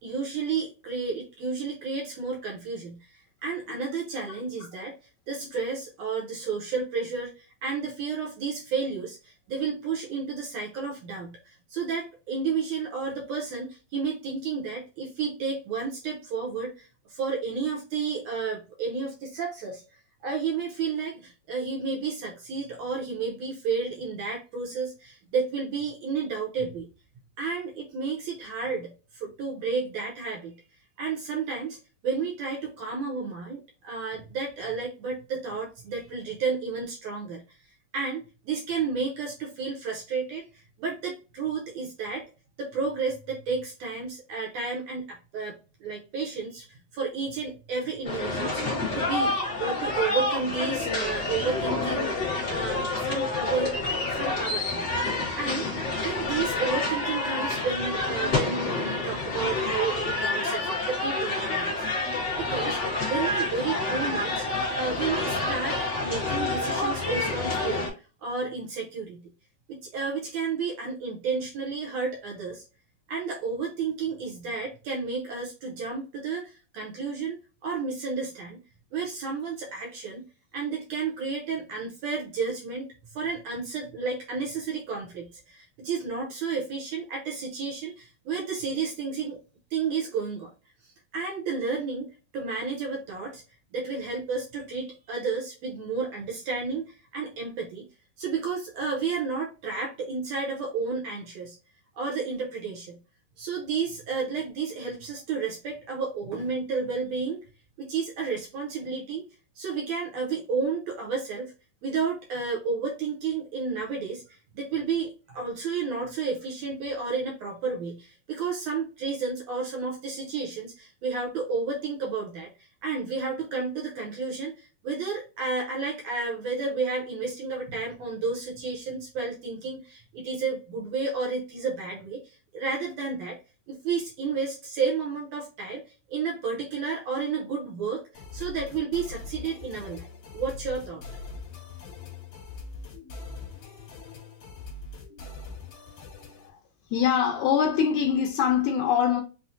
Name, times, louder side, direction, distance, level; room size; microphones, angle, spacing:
voice 1, 0.0-4.9 5.3-26.9 27.4-30.5 31.0-31.8 32.0-37.6 37.9-42.3 42.6-45.5 45.8-52.1 52.5-55.7 56.0-62.8 63.1-64.5 64.8-67.9 68.2-69.3 69.7-72.6 73.1-78.6 78.9-80.3 80.5-89.4 89.7-90.5 90.8-93.4 93.7-97.9 98.2-101.6 101.9-103.0 103.4-107.4 107.8-109.3 109.5-111.5 111.8-133.4 133.7-135.8 136.1-141.0, right 5 dB, 70° right, 1.6 m, -32 dB
sound 1, 48.0-67.9, left 2 dB, 45° left, 1.4 m, -28 dB
sound 2, 138.1-146.5, left 4 dB, 65° left, 2.5 m, -42 dB
voice 2, 146.9-149.2, left 8 dB, 90° left, 1.7 m, -23 dB
5.8 x 2.1 x 2.6 m
omnidirectional pair, 3.9 m